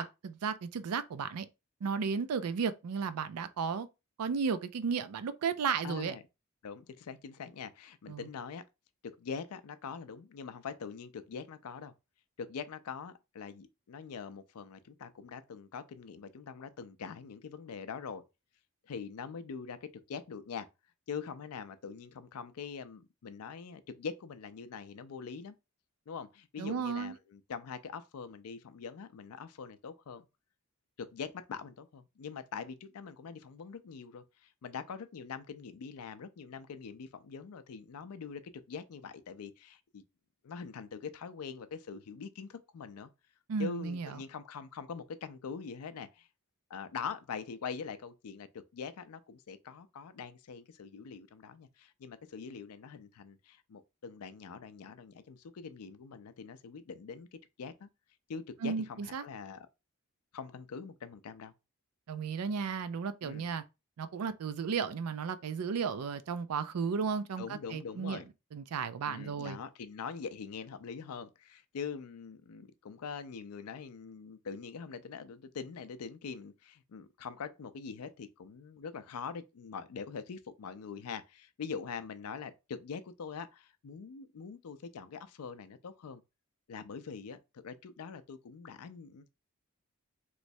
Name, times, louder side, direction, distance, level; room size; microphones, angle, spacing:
voice 1, 0.0-1.5 1.8-3.9 4.2-6.1 8.1-8.3 26.6-27.2 43.5-44.1 58.6-59.2 62.1-63.6 64.0-68.2 68.5-69.6, right 6 dB, 90° right, 0.4 m, -34 dB
voice 2, 5.8-6.2 6.6-8.6 9.2-11.9 12.4-18.2 18.9-20.7 21.1-25.5 26.1-30.3 31.0-40.0 40.4-43.1 43.6-46.3 46.7-48.5 48.7-57.9 58.3-59.7 60.3-61.5 63.2-63.4 67.4-68.3 69.0-86.2 86.7-89.3, left 6 dB, 85° left, 0.4 m, -43 dB
3.1 x 3.0 x 2.7 m
head